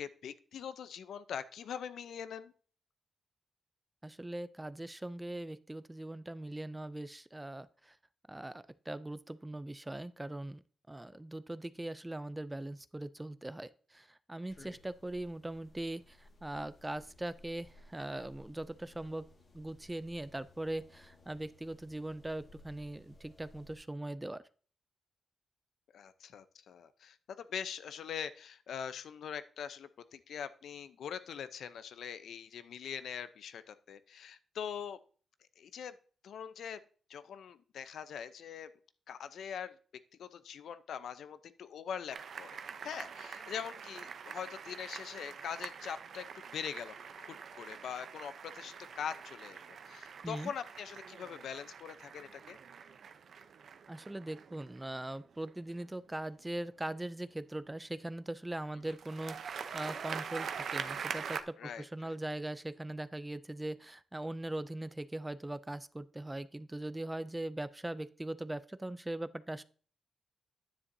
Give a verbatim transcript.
এ ব্যক্তিগত জীবনটা কিভাবে মিলিয়ে নেন? আসলে কাজের সঙ্গে ব্যক্তিগত জীবনটা মিলিয়ে নেওয়া বেশ আ আ একটা গুরুত্বপূর্ণ বিষয়। কারণ আ দুটো দিকেই আসলে আমাদের ব্যালেন্স করে চলতে হয়। আমি চেষ্টা রাইট। করি মোটামুটি আ কাজটাকে আ যতটা সম্ভব গুছিয়ে নিয়ে তারপরে আ ব্যক্তিগত জীবনটাও একটুখানি ঠিকঠাক মতো সময় দেওয়ার। আচ্ছা, আচ্ছা। তা তো বেশ আসলে আ সুন্দর একটা আসলে প্রতিক্রিয়া আপনি গড়ে তুলেছেন আসলে এই যে মিলিয়ে নেয়ার বিষয়টাতে। তো এই যে ধরুন যে যখন দেখা যায় যে কাজে আর ব্যক্তিগত জীবনটা মাঝে মধ্যে একটু ওভারল্যাপ করে। হ্যাঁ? যেমন কি হয়তো দিনের শেষে কাজের চাপটা একটু বেড়ে গেল হুট করে বা কোনো অপ্রত্যাশিত কাজ চলে এলো। হুম। তখন আপনি আসলে কিভাবে ব্যালেন্স করে থাকেন এটাকে? আসলে দেখুন আ প্রতিদিনই তো কাজের কাজের যে ক্ষেত্রটা সেখানে তো আসলে আমাদের কোনো আ কন্ট্রোল থাকে না। সেটা তো একটা রাইট, প্রফেশনাল রাইট। জায়গা। সেখানে দেখা গিয়েছে যে আ অন্যের অধীনে থেকে হয়তোবা কাজ করতে হয়। কিন্তু যদি হয় যে ব্যবসা, ব্যক্তিগত ব্যবসা তখন সে ব্যাপারটা আস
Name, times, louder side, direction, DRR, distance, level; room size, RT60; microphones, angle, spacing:
voice 1, 0.0-2.5 25.9-35.0 35.6-36.0 36.2-36.8 37.1-38.7 39.1-39.8 40.2-42.5 42.8-52.6 61.6-62.1, left 8 dB, 75° left, 12 dB, 0.6 m, -43 dB
voice 2, 4.0-8.0 8.3-10.6 10.9-19.3 19.5-24.4 50.2-50.5 53.9-69.6, right 1 dB, 10° right, 15 dB, 0.3 m, -41 dB
sound 1, 14.5-23.8, left 2 dB, 40° left, 1.8 m, -59 dB
sound 2, 42.1-56.1 58.8-61.4, right 6 dB, 60° right, 0.6 m, -44 dB
9.8 x 9.8 x 2.7 m, 0.42 s
wide cardioid pair, 155°, 0 cm